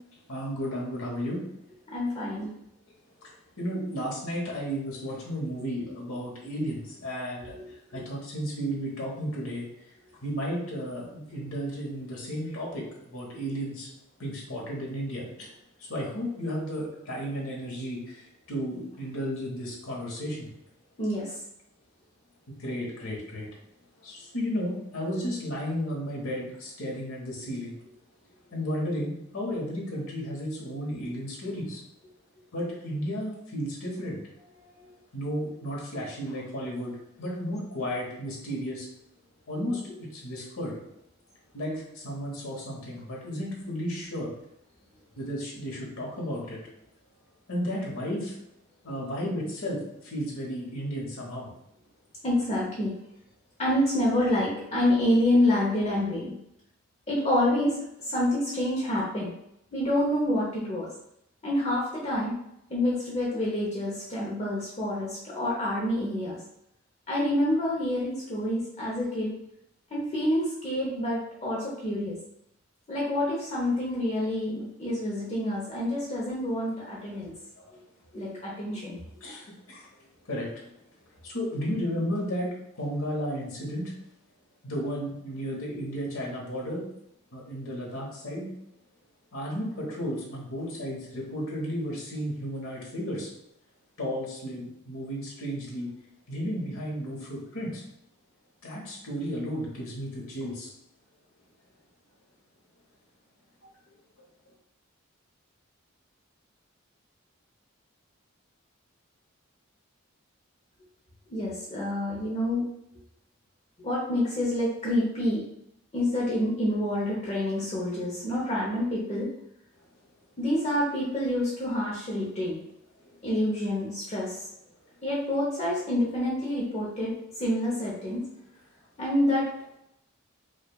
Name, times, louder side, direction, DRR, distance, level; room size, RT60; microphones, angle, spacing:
voice 1, 0.3-1.4 3.2-7.5 7.9-9.6 10.2-13.9 14.2-15.5 15.8-20.5 22.6-23.5 24.0-27.7 28.5-31.8 32.5-34.2 35.1-38.9 39.5-40.8 41.5-44.3 45.2-46.6 47.5-48.4 48.8-51.5 77.6-77.8 79.2-79.9 80.3-80.7 81.2-83.9 84.6-86.8 87.3-88.5 89.3-93.3 94.0-95.9 96.3-97.8 98.6-100.7 123.0-123.2, equal, 75° left, -3 dB, 1.3 m, -33 dB
voice 2, 1.9-2.5 7.5-7.6 7.9-8.0 21.0-21.3 34.8-34.9 52.2-52.9 53.6-56.3 57.1-59.3 59.7-60.9 61.4-62.4 62.7-66.4 67.1-69.3 69.9-72.2 72.9-77.3 78.1-79.0 111.3-112.7 113.8-115.4 115.9-119.3 120.4-122.6 123.2-124.4 125.0-128.2 129.0-129.5, left 1 dB, 30° left, -5 dB, 0.7 m, -27 dB
5.1 x 2.4 x 2.2 m, 0.77 s
head